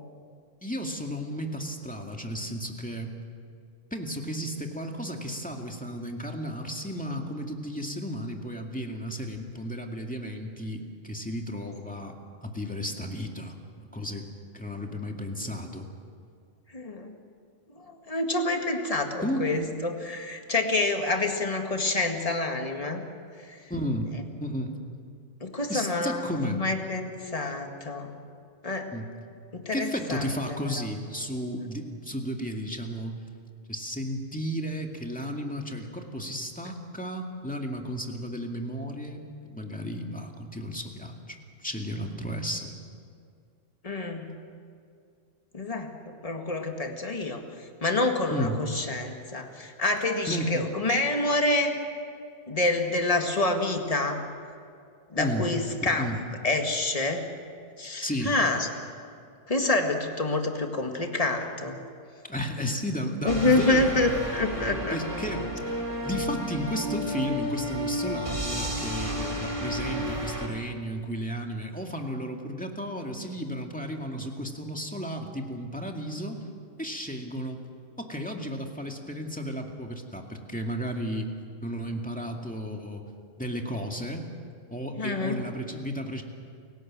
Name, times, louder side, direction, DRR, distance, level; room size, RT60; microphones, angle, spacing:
voice 1, 0.6-3.1 3.9-14.3 14.5-15.9 19.2-19.4 23.7-24.1 24.4-24.7 25.7-26.6 28.9-29.1 29.7-33.1 33.7-42.7 48.3-48.5 50.3-50.7 55.2-55.5 55.9-56.2 58.0-58.3 62.3-64.1 64.9-65.5 66.0-76.4 76.8-77.6 78.0-81.3 81.6-83.0 83.4-84.3 84.7-86.2, equal, 5° left, 2 dB, 2.2 m, -33 dB
voice 2, 16.7-17.2 17.8-23.0 23.5-23.6 25.4-28.1 28.6-28.9 29.5-30.4 43.8-44.3 45.5-45.9 46.2-47.4 47.8-51.7 52.5-54.2 55.1-56.1 56.4-57.2 57.8-58.7 59.5-61.8 63.2-65.0 85.0-85.4, left 2 dB, 30° left, 4 dB, 2.0 m, -27 dB
sound 1, 63.3-70.5, equal, 25° right, 2.9 m, -32 dB
29.5 x 17.0 x 7.6 m, 2.3 s
omnidirectional pair, 1.2 m